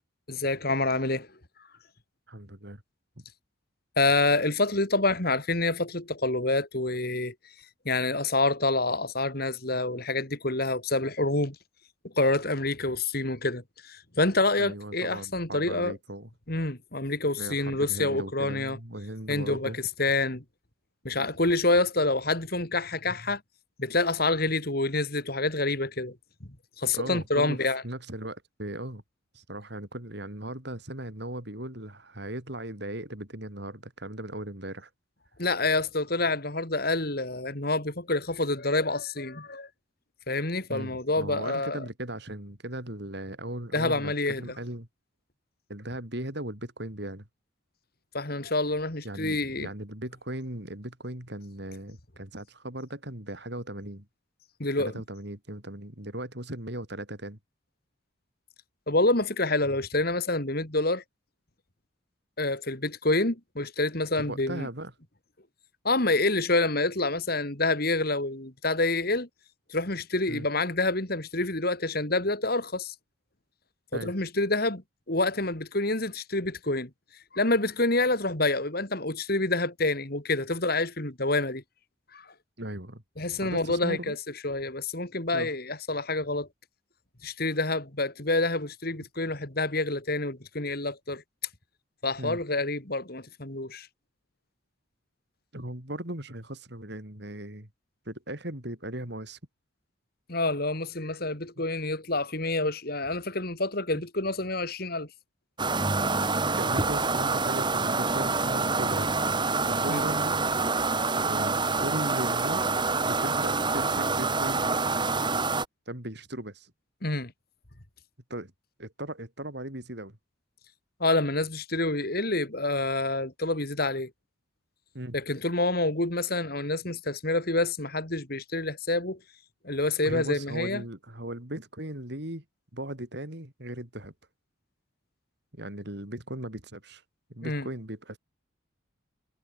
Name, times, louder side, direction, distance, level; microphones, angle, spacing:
voice 1, 0.3-1.3 4.0-7.3 7.8-11.6 12.2-16.0 16.5-18.8 19.3-20.4 21.0-23.4 23.8-26.2 26.8-27.8 35.4-39.7 40.3-41.8 43.7-44.4 48.1-49.7 54.6-54.9 58.9-61.0 62.4-64.7 65.8-69.3 69.7-72.9 73.9-74.8 75.1-76.9 77.3-81.6 82.1-82.2 83.2-84.2 84.4-86.5 87.2-91.2 92.0-93.9 100.3-105.1 109.9-110.0 117.0-117.3 121.0-124.1 125.1-129.2 129.6-130.8 137.4-137.7, left 2 dB, 50° left, 3.0 m, -27 dB
voice 2, 2.3-2.8 14.6-16.3 17.4-19.8 21.1-21.3 26.9-29.0 29.3-34.9 40.7-44.9 45.7-47.3 49.0-54.0 54.8-57.4 64.2-64.9 70.3-70.5 73.9-74.1 82.6-83.0 83.4-84.2 85.3-85.5 92.2-92.4 95.5-97.7 98.0-99.4 101.6-101.7 103.9-104.0 106.6-109.2 109.7-110.4 111.2-112.7 113.1-114.9 115.9-116.7 118.3-118.5 118.8-120.2 124.9-125.2 130.0-132.4 132.7-134.1 135.5-137.0 137.3-138.2, right 1 dB, 55° right, 5.0 m, -38 dB
sound 1, 105.6-115.7, right 3 dB, 20° right, 2.8 m, -26 dB
head